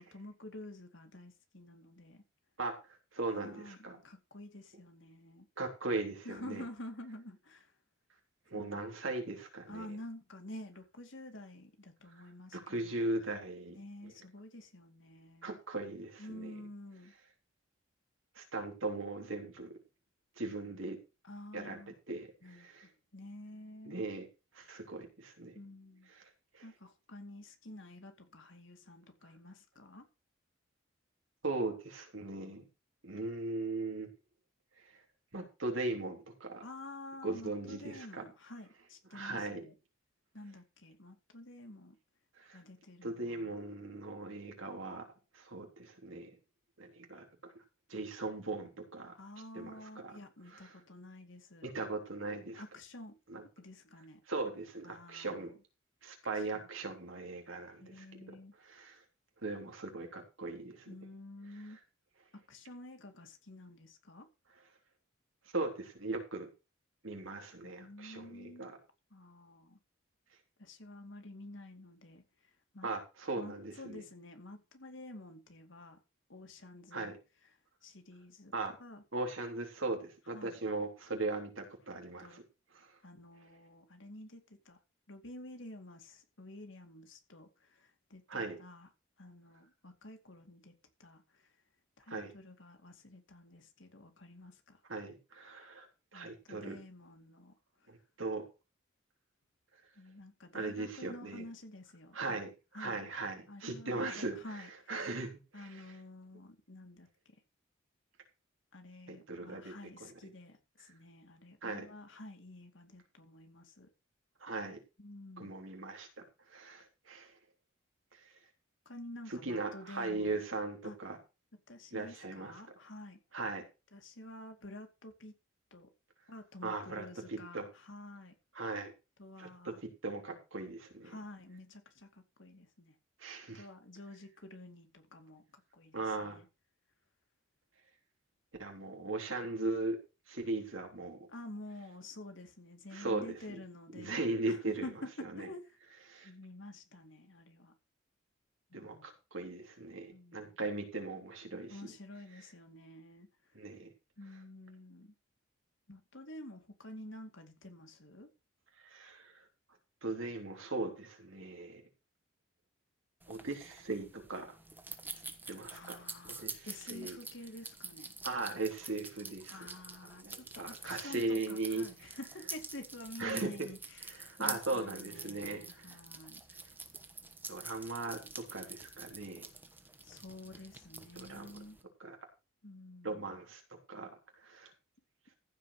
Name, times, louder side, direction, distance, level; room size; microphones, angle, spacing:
voice 1, 0.0-2.2 3.3-5.5 6.2-7.8 8.5-8.9 9.7-13.1 13.7-15.5 16.2-17.1 21.2-22.0 22.4-24.0 25.5-26.1 26.6-30.1 36.6-39.7 40.3-42.0 42.5-43.5 49.2-51.7 52.6-53.2 53.6-54.2 54.8-55.6 56.5-56.7 57.8-58.5 60.9-61.8 62.3-64.3 67.6-68.7 69.1-69.8 70.6-72.9 73.4-76.0 76.3-77.1 77.8-78.5 78.8-79.0 80.3-80.6 82.2-82.4 83.0-84.8 85.1-88.9 89.2-90.7 91.0-91.5 92.0-94.8 96.1-97.5 97.8-98.0 100.0-102.5 102.7-103.1 103.5-105.0 105.5-107.4 108.7-113.9 115.0-115.5 118.9-120.5 120.8-121.0 121.7-123.2 123.9-125.3 125.7-125.9 126.3-128.3 129.2-129.8 131.0-133.0 133.5-136.5 141.3-145.7 146.2-147.7 148.7-149.1 150.1-150.6 151.7-153.6 154.2-155.1 155.9-158.3 165.7-168.1 169.5-176.4 180.0-181.8 182.6-183.5, left 1 dB, 70° left, 2.4 m, -50 dB
voice 2, 3.1-4.0 5.6-6.6 8.5-9.9 12.5-13.8 14.0-14.1 15.4-16.5 18.4-19.7 20.4-21.0 21.5-21.8 22.1-22.9 23.9-24.3 24.5-25.5 26.5-26.6 31.4-32.6 33.0-34.1 34.8-34.9 35.3-36.6 37.2-38.2 39.1-39.6 42.4-42.6 43.0-45.0 45.3-46.3 46.8-47.2 47.9-49.1 49.5-50.1 51.6-52.6 53.3-53.4 54.3-55.5 56.0-58.1 58.6-59.0 59.4-60.9 65.5-66.5 67.0-68.8 72.8-74.0 76.9-77.1 78.5-78.7 79.1-82.4 82.8-82.9 88.3-88.6 92.1-92.3 94.9-96.8 97.9-98.4 100.5-101.4 102.1-102.5 102.7-104.4 104.9-105.7 109.1-109.7 110.0-110.1 111.6-111.8 114.4-114.8 115.4-116.1 116.5-117.3 118.1-118.2 119.4-121.2 121.9-122.5 123.3-123.6 126.6-127.7 128.6-128.9 129.4-129.7 130.0-131.2 133.2-133.7 135.9-136.4 138.6-140.0 140.3-141.2 142.9-143.6 143.9-144.9 145.3-145.5 146.1-146.3 148.7-151.9 153.5-153.9 158.8-159.4 160.0-161.8 163.3-164.5 165.5-166.0 166.4-167.2 168.2-169.6 170.2-171.9 173.2-173.7 174.2-175.6 177.5-179.5 181.2-181.5 182.0-182.2 183.0-183.6 183.9-184.1 184.4-184.7, right 2 dB, 80° right, 3.4 m, -38 dB
sound 1, 163.2-181.8, right 3 dB, 10° right, 1.1 m, -47 dB
15.0 x 4.9 x 6.6 m
head